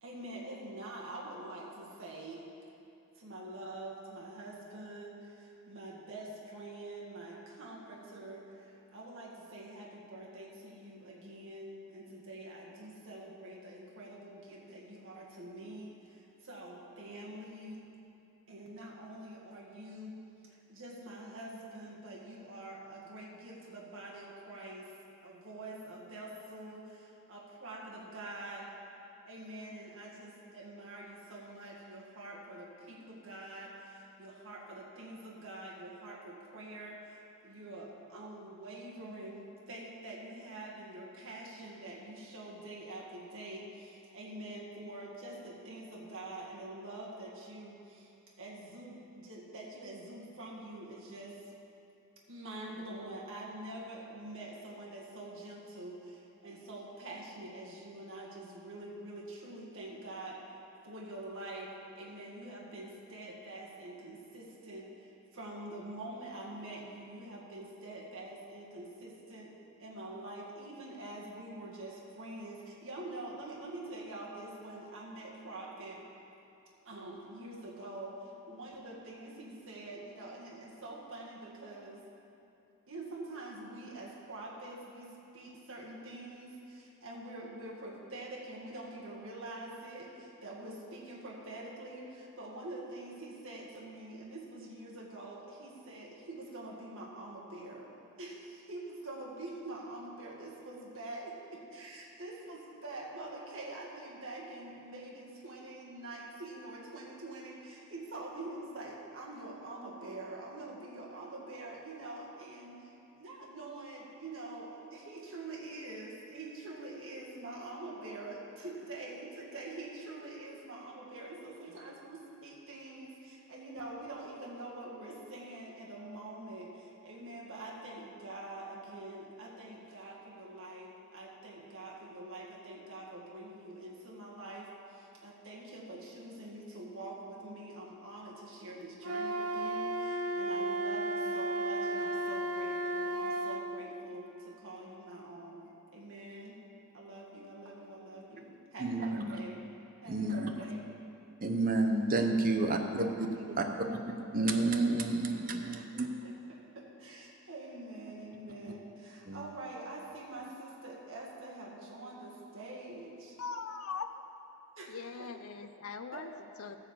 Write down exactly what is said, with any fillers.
Amen. If not, I would like to say to my love, to my husband, my best friend, my comforter, I would like to say happy birthday to you again. And today I do celebrate the incredible gift that you are to me, to our family. And not only are you just my husband, but you are a great gift to the body of Christ, a voice, a vessel, a prophet of God. Amen. And I just admire you so much, your heart for the people of God, your heart for the things of God, your heart for prayer, your unwavering faith that you have, and your passion that you show day after day. Amen. For just the things of God and the love that you exude, just, that you exude from you is just mind-blowing. I've never met someone that's so gentle and so passionate as you, and I just really, really, truly thank God for your life. Amen. You have been steadfast and consistent from the moment I met you. You have been steadfast and consistent in my life, even as we were just friends. Y'all know, let me let me tell y'all this. When I met Prophet um, years ago, one of the things he said, you know, and it's so funny because you know, sometimes we as prophets, we speak certain things and we're, we're prophetic and we don't even realize it, that we're speaking prophetically. But one of the things he said to me, and this was years ago, he said he was going to be my armor bearer. He was going to be my armor bearer. This was back. This was back, Mother Kay, I think back in maybe twenty nineteen or twenty twenty. He told me, he was like, I'm your armor bearer. I'm going to be your armor bearer, you know, and not knowing, you know, he truly is. He truly is my armor bearer today. Today, he truly is my armor bearer. So sometimes we speak things and, you know, we don't even know what we're saying in the moment. Amen. But I thank God again. I thank God for your life. I thank God for your life. I thank God for bringing you into my life. I thank Him for choosing you to walk with me. I'm honored to share this journey with you. And I love you so much. And I'm so grateful. I'm so grateful to call you my own. Amen. I love you. I love you. I love you. Happy birthday. Happy birthday. Amen. Thank you. I love you. I love you. Mm. Amen. Amen. All right. I see my sister Esther have joined the stage. Yes, I want to talk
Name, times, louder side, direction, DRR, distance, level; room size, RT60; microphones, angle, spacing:
voice 1, 0.0-2.4 3.2-17.8 18.5-20.2 20.7-24.9 25.2-28.7 29.3-48.1 48.4-51.4 52.3-60.4 60.8-69.5 69.8-76.0 76.9-82.0 82.9-97.9 98.1-146.6 146.9-149.5 150.0-150.8 152.5-154.1 155.5-163.4 164.7-164.9 165.2-165.3 166.1-166.4, right 2 dB, 65° right, -4 dB, 2.0 m, -46 dB
Wind instrument woodwind instrument, 139.0-143.7, right 1 dB, 85° right, 0.9 m, -33 dB
voice 2, 148.8-149.4 150.1-150.5 151.4-153.6 153.9-154.0 154.3-156.1 159.3-159.4, right 2 dB, 40° right, 5 dB, 0.8 m, -30 dB
voice 3, 163.4-164.1 164.9-166.3 166.6-166.8, left 5 dB, 70° left, 9 dB, 0.6 m, -40 dB
14.5 x 4.9 x 7.6 m, 2.8 s
head